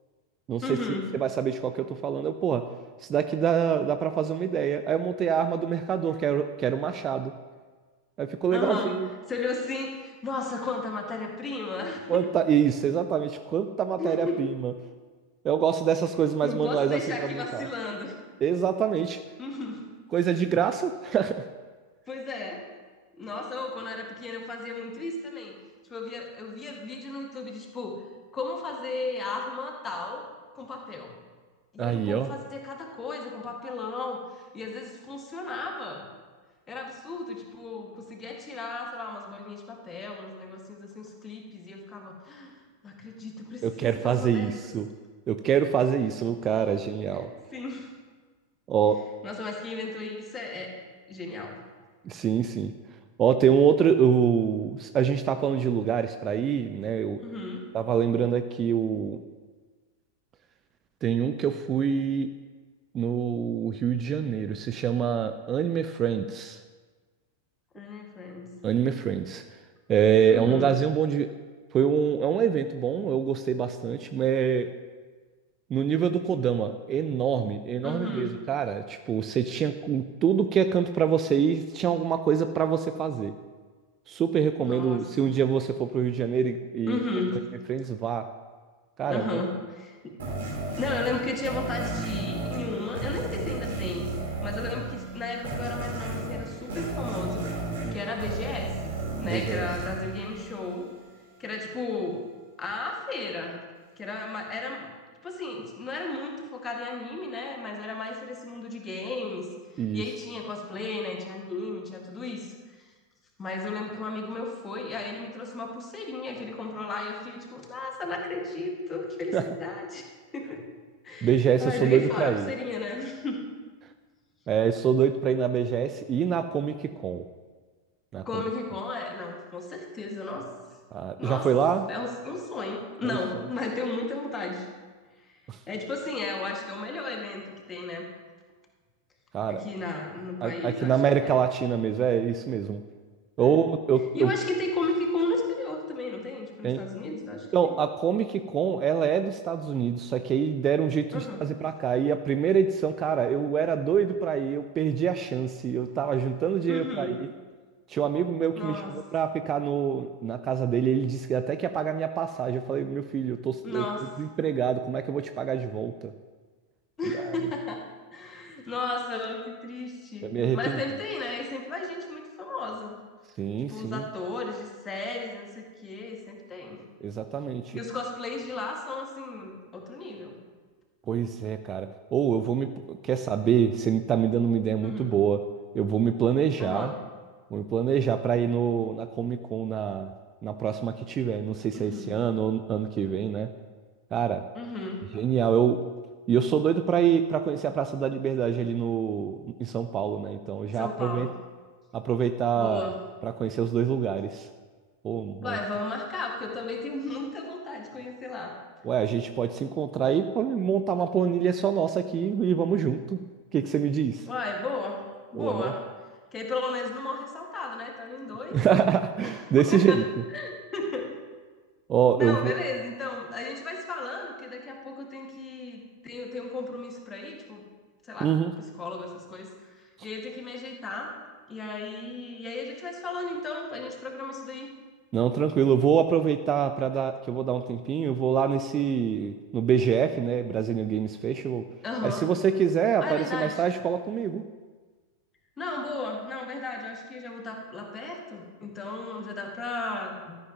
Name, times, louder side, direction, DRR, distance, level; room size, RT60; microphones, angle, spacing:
voice 1, 0.6-1.1 8.5-8.9 9.3-12.3 14.0-14.5 16.4-18.1 19.4-19.8 22.1-22.6 23.1-25.6 25.9-28.0 28.3-30.3 30.5-31.2 31.7-36.1 36.7-42.6 42.8-44.7 46.3-46.4 47.1-47.9 49.2-50.7 51.1-51.6 57.2-57.6 67.7-68.5 70.3-70.7 77.8-78.3 84.6-85.3 86.9-87.4 89.1-90.1 90.8-94.1 94.4-97.4 97.9-98.9 99.2-100.9 101.4-102.2 102.6-103.6 104.0-104.9 105.2-109.5 109.7-112.9 113.4-120.0 120.3-120.6 121.0-123.4 128.3-130.5 131.2-131.5 131.9-134.7 135.2-135.3 135.7-138.1 139.5-141.4 143.4-143.6 144.1-147.8 151.1-151.4 156.7-157.1 158.5-158.9 163.6-164.0 167.0-167.8 168.1-173.0 173.7-176.9 177.7-180.3 184.8-185.1 186.6-187.0 191.7-192.1 194.5-195.3 200.6-201.4 202.6-203.0 205.4-208.6 214.3-215.0 215.3-215.8 216.3-218.6 219.2-220.0 220.3-221.1 222.2-227.6 228.1-228.3 228.6-231.1 231.5-234.7 241.8-242.2 243.0-243.6 245.6-250.4, left 3 dB, 20° left, 1 dB, 1.9 m, -34 dB
voice 2, 1.1-2.6 3.0-7.3 8.2-9.1 12.1-14.7 15.4-17.7 18.4-19.2 20.1-21.4 31.8-32.3 43.6-44.9 45.3-47.3 48.7-49.0 52.0-52.7 53.2-57.2 57.7-59.2 61.0-62.3 62.9-66.6 68.6-69.4 69.9-71.3 71.7-74.7 75.7-83.3 84.1-87.0 87.7-88.3 89.0-89.3 97.8-98.0 99.2-99.7 109.8-110.0 119.3-119.4 121.2-122.5 124.5-127.2 128.1-128.4 130.9-131.8 133.0-133.2 135.5-135.6 139.3-139.6 140.4-142.8 143.4-144.3 146.6-146.8 147.5-157.3 157.9-166.1 170.2-170.8 173.4-174.0 177.0-177.7 181.1-185.4 185.7-186.9 187.5-190.1 190.4-193.5 194.1-194.4 195.1-195.8 196.3-201.3 201.9-202.9 203.2-204.5 205.0-205.6 208.8-213.2 213.5-214.3 215.3-215.7 218.5-220.0 221.9-222.5 228.2-228.5 235.1-241.6 242.0-244.4, right 8 dB, 30° right, 9 dB, 0.4 m, -26 dB
sound 1, 90.2-101.0, right 2 dB, 60° right, 3.1 m, -33 dB
13.0 x 10.5 x 3.0 m, 1.4 s
figure-of-eight pair, 90°, 0 cm